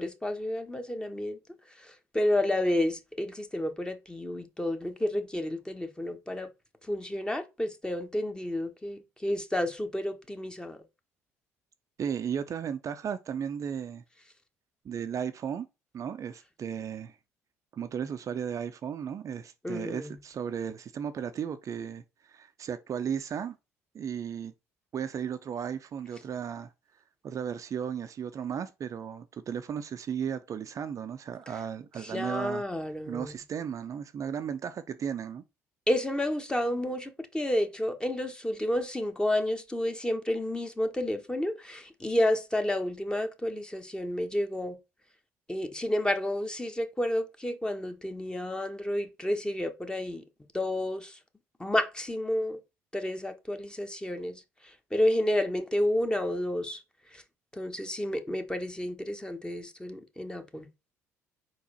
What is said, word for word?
espacio de almacenamiento, pero a la vez el sistema operativo y todo lo que requiere el teléfono para funcionar, pues tengo entendido que, que está súper optimizado. Sí, y otras ventajas también de, del iPhone, ¿no? Este, como tú eres usuario de iPhone, ¿no? Este, es Ujú. sobre el sistema operativo que se actualiza y puede salir otro iPhone de otra, otra versión y así otro más, pero tu teléfono se sigue actualizando, ¿no? O sea, a, a la nueva, al nuevo Claro. sistema, ¿no? Es una gran ventaja que tienen, ¿no? Eso me ha gustado mucho porque de hecho en los últimos cinco años tuve siempre el mismo teléfono y hasta la última actualización me llegó. Eh, sin embargo, sí recuerdo que cuando tenía Android recibía por ahí dos, máximo tres actualizaciones, pero generalmente una o dos. Entonces sí me, me parecía interesante esto en, en Apple.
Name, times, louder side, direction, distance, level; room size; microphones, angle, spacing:
voice 1, 0.0-1.4 1.8-6.5 6.9-10.8 19.6-20.2 32.0-33.3 35.9-44.8 45.5-50.2 50.5-51.2 51.6-52.6 52.9-56.8 57.1-57.2 57.5-60.7, left 1 dB, 10° left, 1.3 m, -30 dB
voice 2, 12.0-14.0 14.8-15.7 15.9-17.2 17.7-23.6 23.9-24.5 24.9-26.7 27.2-32.6 33.1-35.4, right 8 dB, 45° right, 0.6 m, -35 dB
4.7 x 4.6 x 4.3 m
hypercardioid pair, 55°, 8 cm